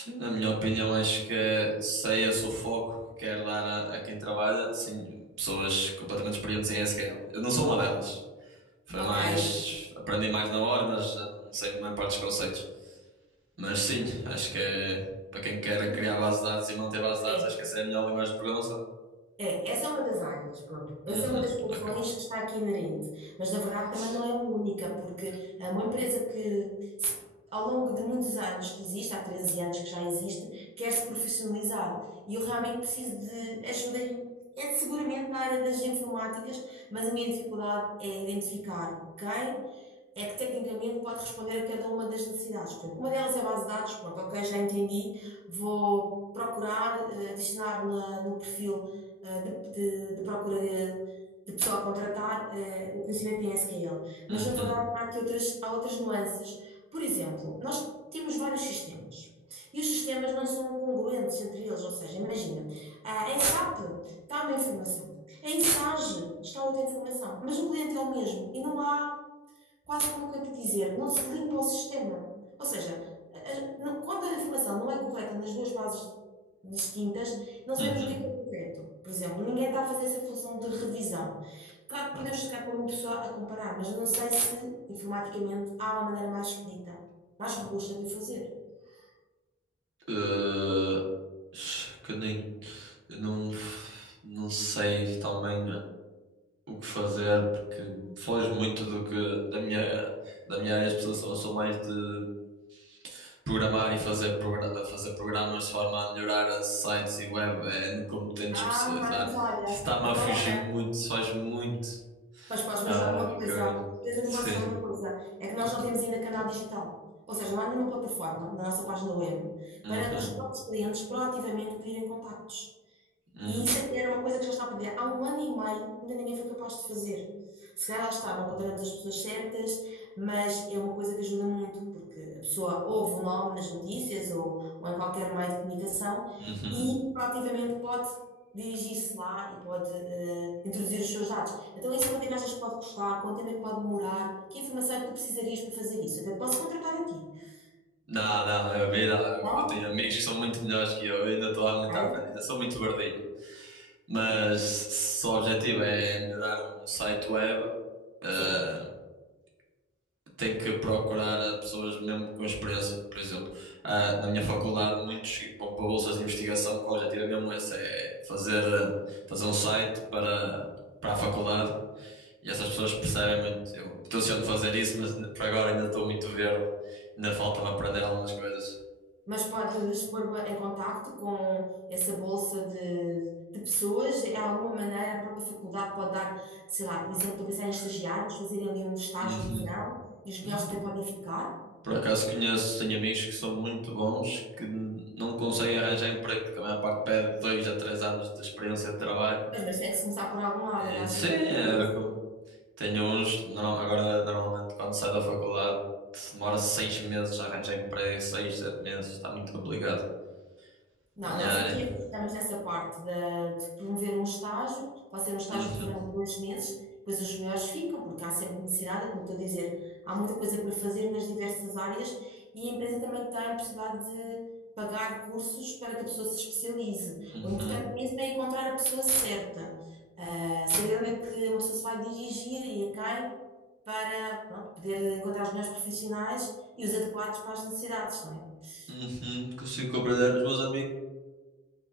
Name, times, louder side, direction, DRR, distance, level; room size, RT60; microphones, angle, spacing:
voice 1, 0.0-8.2 8.9-12.9 13.6-15.0 15.4-18.8 21.1-21.4 24.0-24.2 54.3-54.7 77.8-78.1 90.1-91.0 91.5-95.8 96.7-97.5 97.7-102.2 102.8-109.2 109.7-112.0 112.4-112.5 112.9-113.7 114.3-114.6 119.8-120.3 123.3-123.6 136.4-136.8 148.1-149.4 149.7-152.0 152.4-153.1 153.4-157.7 158.2-158.8 160.4-170.6 171.0-178.8 189.2-189.6 190.4-190.6 191.8-199.5 200.8-202.1 202.8-205.7 206.1-210.0 211.2-211.8 215.5-215.9 227.3-227.8 238.9-240.8, right 1 dB, 75° right, -1 dB, 0.8 m, -31 dB
voice 2, 9.0-9.5 15.9-16.0 17.3-17.5 19.4-27.1 27.5-34.2 34.6-39.9 40.2-48.9 49.2-51.0 51.5-69.2 69.9-72.2 72.6-76.1 76.6-87.0 87.4-88.5 88.9-89.1 108.5-110.7 112.5-113.8 114.0-117.0 117.3-122.7 123.4-127.2 127.6-138.1 138.5-147.6 149.4-149.7 151.9-152.2 158.3-158.6 179.3-189.9 190.2-191.6 199.5-202.0 211.2-214.9 215.1-216.7 217.1-224.4 224.8-229.8 230.2-233.3 233.9-236.5 236.8-238.9, equal, 30° right, -3 dB, 0.7 m, -33 dB
5.7 x 2.3 x 2.4 m, 1.2 s
head